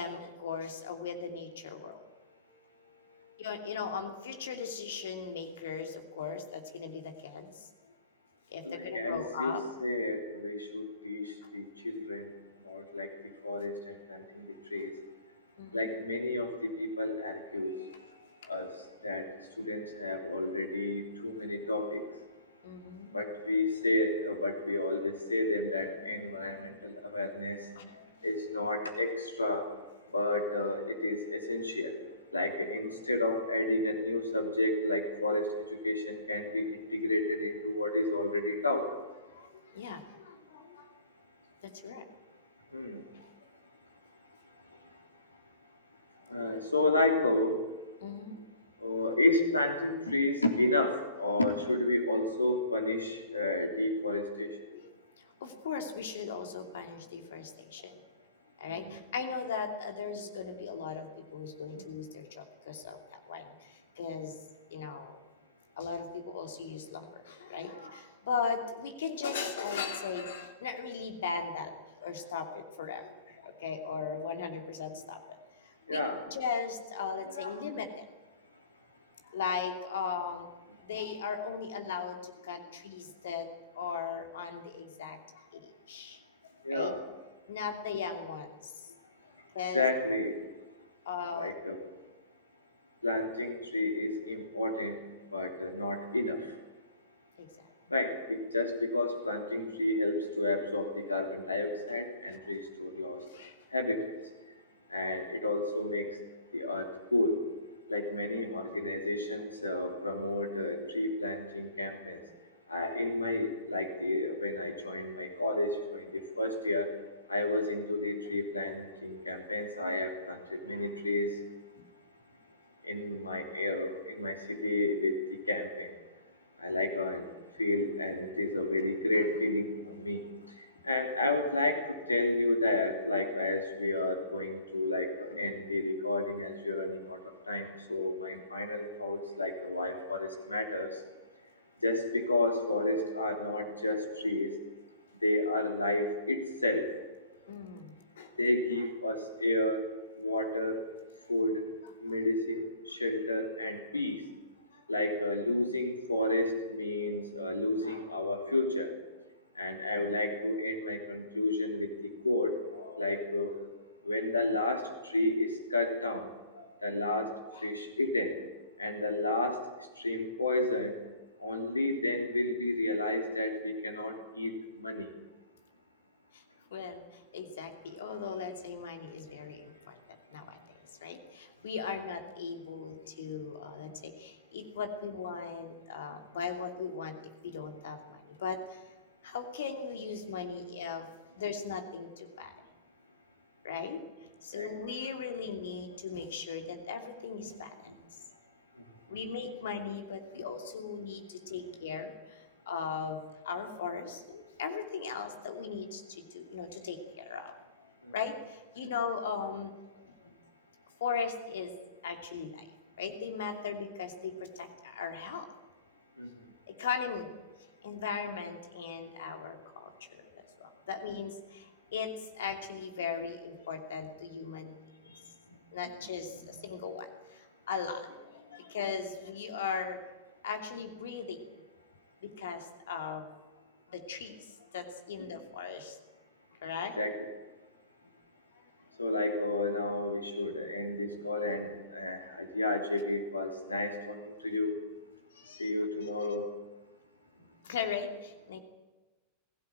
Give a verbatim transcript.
and of course uh, with the nature world. You know, you know, um, future decision makers, of course, that's gonna be the kids if they're gonna grow Yes, yes, up. uh, we should teach the children about like the forest and planting the trees. Like many of the people accuse us that students have already too many topics, Mm-hmm. but we say, uh, but we always say them that environmental awareness is not extra, but uh, it is essential. Like instead of adding a new subject like forest education can be integrated into what is already taught. Yeah, that's right. Hmm. Uh, so like uh, Mm-hmm. uh, is planting trees enough or should we also punish uh, deforestation? Of course, we should also punish deforestation. All right. I know that uh, there's going to be a lot of people who's going to lose their job because of that one. Because you know, a lot of people also use lumber, right? But we can just uh, let's say not really ban that or stop it forever, okay, or one hundred percent stop it. We can Yeah. just uh, let's say limit it, like um, they are only allowed to cut trees that are on the exact age, right? Yeah, Not the young ones, because exactly. uh, Like uh, planting tree is important but uh, not enough. exactly. Right, it- just because planting tree helps to absorb the carbon dioxide and restore lost habitats, and it also makes the earth cool. Like many organizations uh, promote uh, tree planting campaigns. Uh, in my like the when I joined my college in the first year, I was into the tree planting campaigns. I have planted many trees in my area, in my city with the camping. I like how I feel, and it is a very great feeling for me. And I would like to tell you that, like, as we are going to like end the recording, as we are running out of time. So my final thoughts, like why forest matters, just because forests are not just trees, they are life itself. Mm, They give us air, water, food, medicine, shelter, and peace. Like uh, losing forest means uh, losing our future. And I would like to end my conclusion with the quote like, uh, when the last tree is cut down, the last fish eaten, and the last stream poisoned, only then will we realize that we cannot eat money. well, exactly. Although let's say money is very important nowadays, right? We are not able to uh, let's say eat what we want, uh, buy what we want if we don't have money. But how can you use money if there's nothing to buy? Right? So Right. we really need to make sure that everything is balanced. We make money, but we also need to take care of our forest, everything else that we need to do, you know, to take care of. Right? You know, um, forest is actually life, right? They matter because they protect our health, Mhm. economy, environment, and our culture as well. That means it's actually very important to human beings, not just a single one, a lot, because we are actually breathing because of the trees that's in the forest, correct? Exactly. So like uh, now we should end this call and uh, yeah, actually it was nice talking to you. See you tomorrow. All right.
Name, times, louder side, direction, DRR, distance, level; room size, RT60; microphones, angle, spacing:
voice 1, 0.0-2.0 3.4-7.7 8.5-9.6 15.6-15.9 22.6-23.2 27.7-27.9 39.3-41.0 41.6-42.1 43.4-43.5 46.5-46.6 48.0-48.4 53.3-53.5 54.7-54.9 55.2-58.0 58.6-64.4 64.7-65.2 65.8-75.4 75.6-76.0 76.3-78.1 79.2-80.5 80.8-83.5 83.7-86.2 86.7-86.9 87.5-88.9 89.5-89.9 91.1-91.5 97.4-97.5 103.3-103.6 121.8-121.9 147.4-148.3 154.7-154.8 160.0-160.1 167.5-167.7 176.3-176.4 176.7-180.6 181.0-187.2 187.4-188.8 189.2-191.1 191.4-192.5 193.6-194.0 194.4-197.9 199.1-207.5 208.1-210.1 211.0-211.7 212.0-212.7 213.0-215.5 216.7-217.3 217.8-224.8 225.7-230.0 230.4-231.5 232.2-233.4 233.9-236.0 236.6-237.0 245.3-245.7 247.6-248.6, left 6 dB, 60° left, 6 dB, 2.8 m, -38 dB
voice 2, 8.6-12.3 12.6-13.1 13.4-14.9 15.7-17.9 18.5-18.7 19.0-19.2 19.6-22.0 23.1-27.9 28.2-29.7 30.1-32.0 32.3-38.9 42.7-43.0 46.3-47.6 48.8-54.5 58.7-59.0 61.7-61.8 67.7-68.0 75.9-76.2 77.4-77.5 86.6-87.0 89.7-90.4 91.3-91.8 93.0-95.0 95.3-96.5 97.9-103.2 103.7-104.1 104.9-106.2 106.5-107.3 107.9-112.2 112.7-116.9 117.3-121.3 122.8-125.9 126.6-127.3 127.6-130.2 130.8-137.2 137.5-140.9 141.8-144.5 145.2-146.9 148.4-149.8 150.2-150.8 151.3-151.6 152.0-154.2 154.9-158.9 159.5-163.6 164.0-167.3 167.6-168.4 168.8-171.0 171.4-175.1 183.9-184.0 194.5-194.7 200.3-200.4 201.5-201.6 208.0-208.1 216.2-216.3 225.1-225.2 237.0-237.2 239.0-244.7 245.6-246.5, left 2 dB, 80° left, 4 dB, 3.4 m, -31 dB
22.0 x 16.5 x 9.0 m, 1.2 s
figure-of-eight pair, 90°, 0 cm